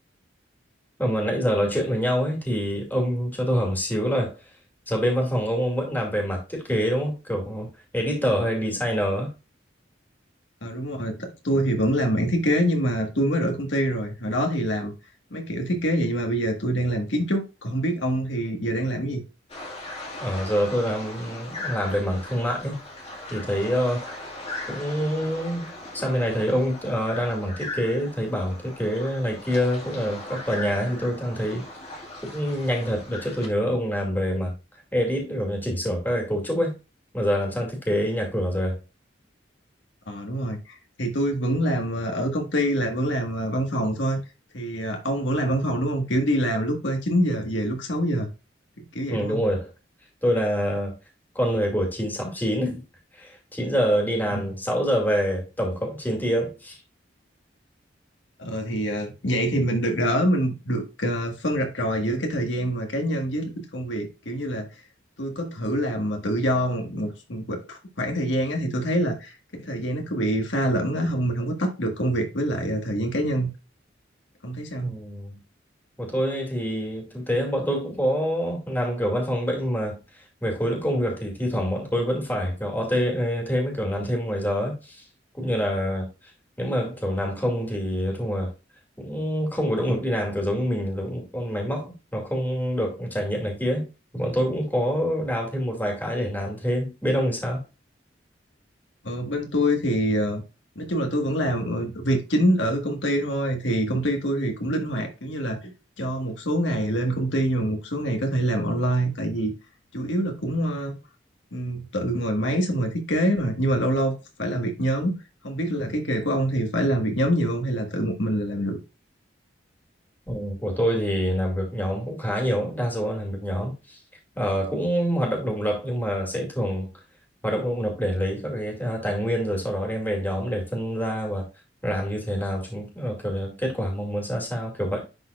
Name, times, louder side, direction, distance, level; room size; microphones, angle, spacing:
voice 1, 1.0-4.3 4.9-9.3 20.2-22.8 23.3-24.1 24.7-31.7 32.3-34.5 34.9-36.7 37.1-38.8 49.1-49.7 50.2-50.9 51.3-52.8 53.1-56.8 74.8-75.4 76.0-85.0 85.3-86.1 86.6-88.5 89.0-93.9 94.1-97.6 120.3-124.0 124.4-126.9 127.4-131.4 131.8-135.0, equal, 10° left, 2.2 m, -26 dB
voice 2, 10.6-14.9 15.3-19.2 40.1-44.2 44.5-48.3 48.9-49.4 54.3-54.4 58.4-64.7 65.2-73.5 74.4-74.9 99.0-100.4 100.7-105.7 106.0-109.5 109.9-111.0 111.5-115.1 115.4-118.8, equal, 80° left, 1.6 m, -25 dB
sound 1, 19.5-33.5, left 2 dB, 35° left, 2.0 m, -39 dB
10.5 x 4.2 x 2.4 m
head